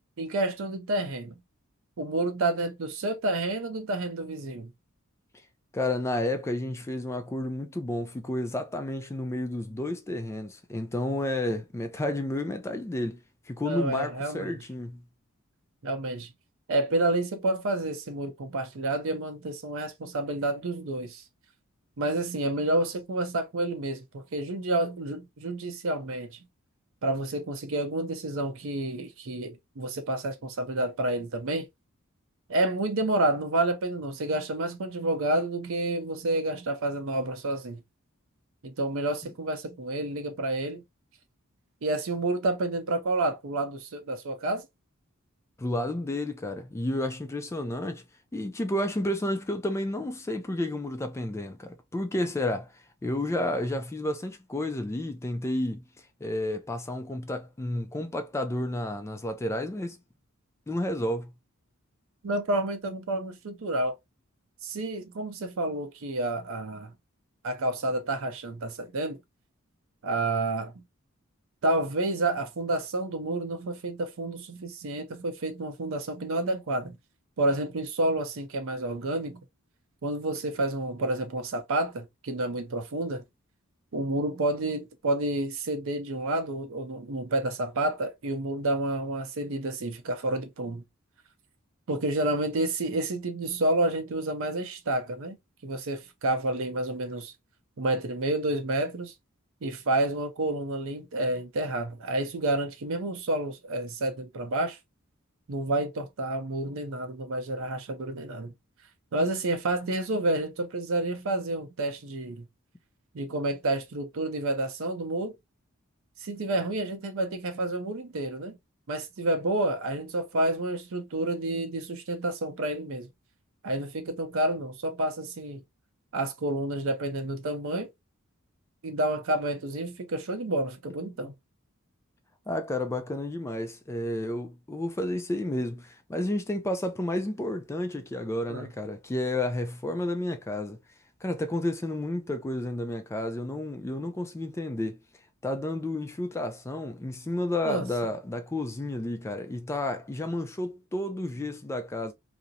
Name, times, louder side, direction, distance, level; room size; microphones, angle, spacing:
voice 1, 0.2-1.4 2.0-4.7 13.6-14.6 15.8-16.3 16.7-21.2 22.0-26.3 27.0-31.7 32.5-37.8 38.6-40.8 41.8-44.6 62.2-64.0 64.6-66.9 67.4-69.2 70.0-70.8 71.6-77.0 77.4-79.4 80.0-83.2 83.9-90.8 91.9-95.4 95.6-97.3 97.8-99.1 99.6-104.8 105.5-108.5 109.1-112.5 113.1-115.3 116.2-118.6 118.9-123.1 123.6-125.6 126.1-127.9 128.8-131.3 138.5-138.7 147.7-147.8, right 2 dB, 65° right, 0.6 m, -29 dB
voice 2, 5.7-13.2 13.5-15.0 39.2-39.3 45.6-48.0 48.3-52.7 53.0-55.8 56.2-60.0 60.7-61.3 131.2-131.3 132.5-140.8 141.2-145.0 145.4-152.1, left 1 dB, 15° left, 0.3 m, -31 dB
2.4 x 2.0 x 2.6 m
head